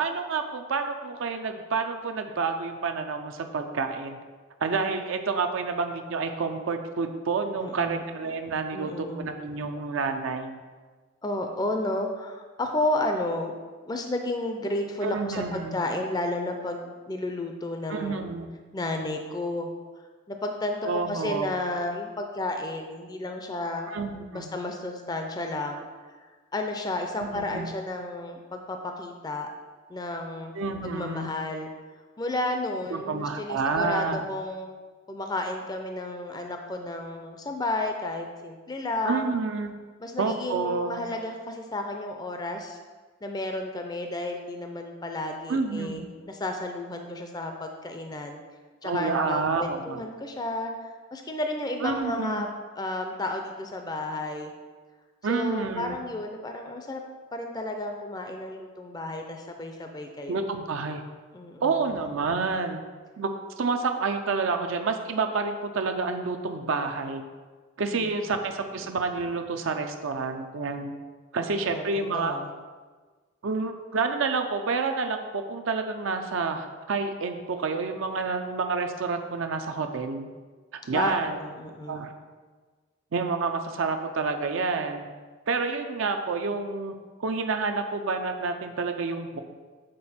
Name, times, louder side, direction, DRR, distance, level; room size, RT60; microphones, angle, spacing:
voice 1, 0.0-4.2 4.6-10.6 15.0-15.8 17.9-18.5 20.8-21.5 23.9-24.5 27.2-27.7 30.5-31.3 32.9-34.2 39.0-39.7 40.2-41.0 45.5-46.1 48.8-50.0 51.8-52.4 55.2-56.0 60.3-61.0 61.6-62.8 63.2-63.3 63.6-67.2 67.8-70.9 71.3-72.4 73.4-80.3 80.9-81.4 81.9-82.1 83.1-85.1 85.5-86.9 87.2-89.4, right 4 dB, 70° right, 5 dB, 0.5 m, -29 dB
voice 2, 7.6-8.0 8.7-9.3 11.2-13.5 13.9-16.8 17.1-18.2 18.7-19.7 20.3-23.9 24.3-25.8 26.5-29.5 29.9-30.5 30.8-31.7 32.2-34.7 35.1-39.4 40.0-42.8 43.2-46.0 46.3-48.4 48.8-50.7 51.1-52.5 52.8-54.5 55.3-57.0 57.3-60.4 61.3-62.1 68.0-68.1 68.8-68.9 71.7-71.8 72.1-72.5 80.9-81.1 81.4-82.0, left 2 dB, 20° left, 4 dB, 0.4 m, -32 dB
7.7 x 4.3 x 4.2 m, 1.4 s
head